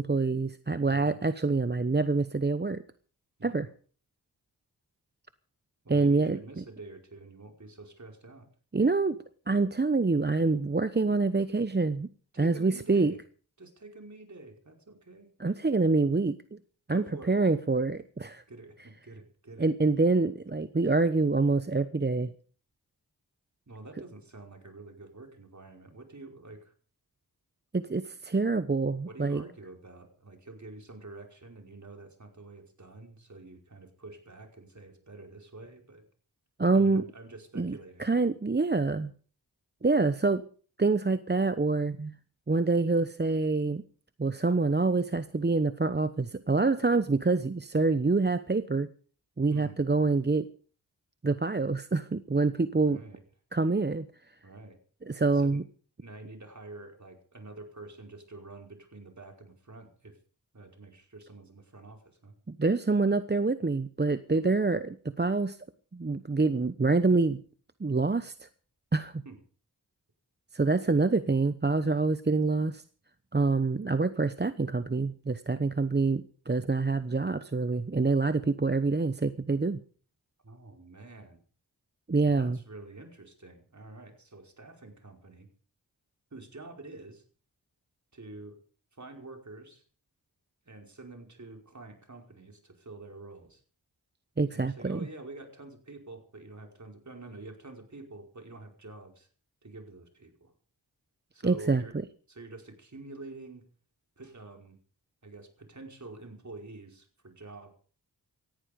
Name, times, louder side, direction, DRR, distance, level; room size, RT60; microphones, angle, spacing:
voice 1, 0.0-2.8 3.4-3.7 5.9-6.4 8.7-9.2 9.5-12.1 12.4-13.1 15.4-16.6 16.9-18.4 19.6-22.3 27.7-29.4 36.6-37.0 37.6-39.1 39.8-40.4 40.8-42.1 42.5-43.8 44.2-48.9 49.4-50.5 51.2-53.0 53.5-54.1 55.1-55.6 62.5-65.6 65.9-67.4 67.8-68.5 68.9-69.2 70.5-72.8 73.3-79.8 82.1-82.6 94.4-95.0 101.4-101.8, right 3 dB, 25° right, 13 dB, 1.0 m, -26 dB
voice 2, 5.8-8.5 12.3-13.2 13.6-15.3 16.9-17.4 18.5-19.7 23.7-26.7 29.1-36.0 36.7-38.3 49.5-49.8 52.8-53.2 54.4-54.8 55.3-55.6 56.0-60.2 60.5-62.3 69.2-69.4 80.4-81.4 82.2-85.5 86.3-87.2 88.1-88.6 88.9-89.8 90.6-93.6 94.5-99.3 99.6-100.5 101.3-102.0 102.3-103.7 104.2-104.8 105.2-107.7, right 2 dB, 45° right, 4 dB, 5.0 m, -47 dB
18.0 x 14.0 x 5.2 m, 0.42 s
cardioid pair, 50°, 40 cm